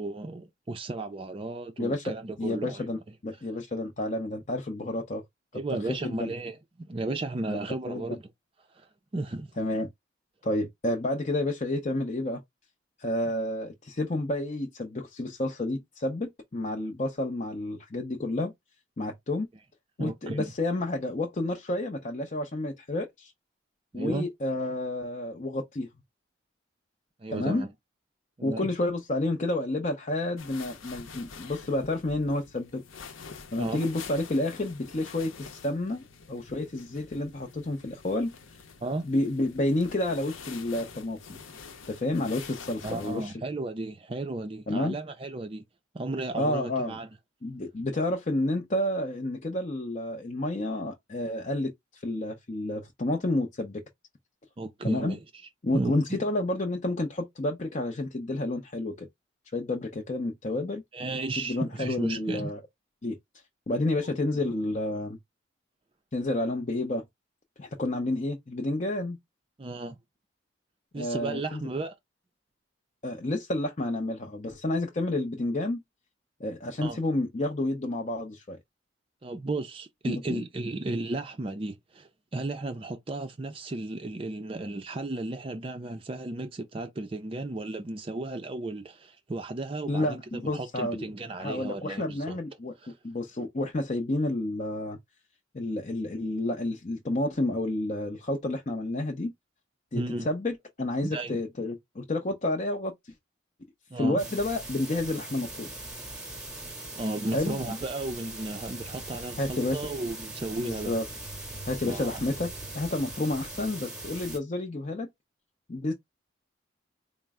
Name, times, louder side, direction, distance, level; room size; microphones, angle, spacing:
voice 1, 0.0-2.9 5.5-8.3 8.7-9.5 20.0-20.5 23.9-24.3 27.2-27.7 28.4-28.7 33.6-33.8 38.8-39.1 42.8-45.6 45.9-47.1 54.6-55.2 55.7-55.9 60.9-62.5 64.0-64.1 69.6-70.0 70.9-72.0 76.8-77.0 79.2-92.4 92.8-92.9 99.9-100.3 101.0-101.4 103.9-104.2 106.9-110.9 111.9-112.2, right 2 dB, 25° right, 0.4 m, -34 dB
voice 2, 1.8-2.1 2.4-5.2 5.5-5.6 5.9-6.3 7.5-7.6 7.9-8.0 9.6-9.9 10.4-12.4 13.0-18.5 19.0-19.5 20.0-23.3 23.9-25.9 27.3-27.7 28.4-32.8 33.5-38.7 39.0-41.4 41.9-43.4 44.7-45.0 46.3-47.0 47.4-53.8 54.8-55.2 55.6-59.1 59.5-60.8 61.3-62.6 63.0-63.2 63.7-65.2 66.1-67.0 67.6-69.2 71.0-71.6 73.0-75.8 76.4-78.6 80.1-80.4 89.9-91.1 91.4-92.7 93.0-95.0 95.5-99.3 99.9-103.1 103.9-105.7 107.3-107.6 109.4-109.8 110.6-111.0 111.7-112.5 112.7-115.1 115.7-115.9, left 1 dB, 35° left, 0.5 m, -30 dB
sound 1, 30.4-43.3, left 5 dB, 90° left, 0.7 m, -47 dB
sound 2, 104.2-114.4, right 2 dB, 5° right, 0.9 m, -40 dB
4.3 x 2.0 x 3.5 m
head